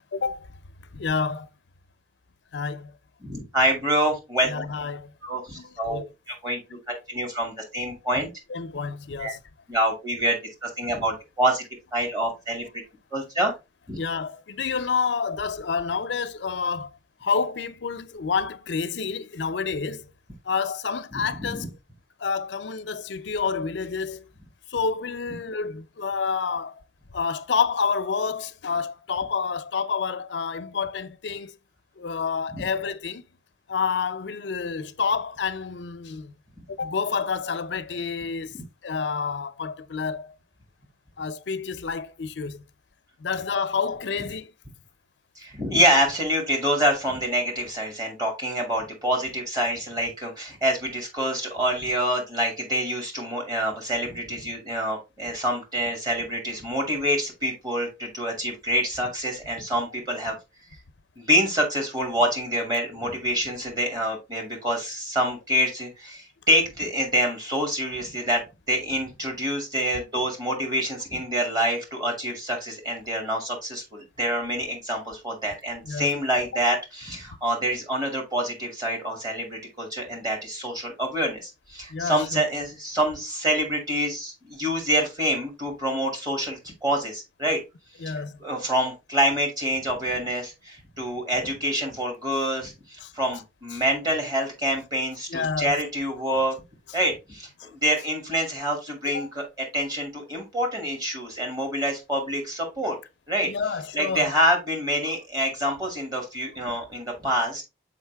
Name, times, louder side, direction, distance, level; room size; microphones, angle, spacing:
voice 1, 0.1-0.5 0.9-1.5 2.5-2.9 4.4-5.1 5.6-6.0 6.7-6.8 8.5-9.4 14.0-16.9 17.2-20.1 20.4-21.6 22.2-24.3 24.7-26.8 27.1-31.6 32.0-33.3 33.7-36.3 36.7-38.5 38.8-40.3 41.2-42.6 43.2-44.5 75.9-76.2 81.9-82.4 88.0-88.4 93.0-93.1 95.3-95.8 97.6-97.7 99.1-99.3 103.5-104.3, left 5 dB, 80° left, 0.6 m, -28 dB
voice 2, 3.2-4.5 5.2-6.6 6.9-8.3 9.2-9.3 9.7-11.6 11.9-12.7 13.1-13.5 13.9-14.0 21.1-21.7 32.5-32.7 38.5-38.6 45.4-60.3 61.2-87.6 88.0-88.1 88.4-96.6 96.9-99.4 99.7-103.0 103.3-103.5 103.9-107.6, equal, 20° right, 2.5 m, -26 dB
6.4 x 5.3 x 3.4 m
head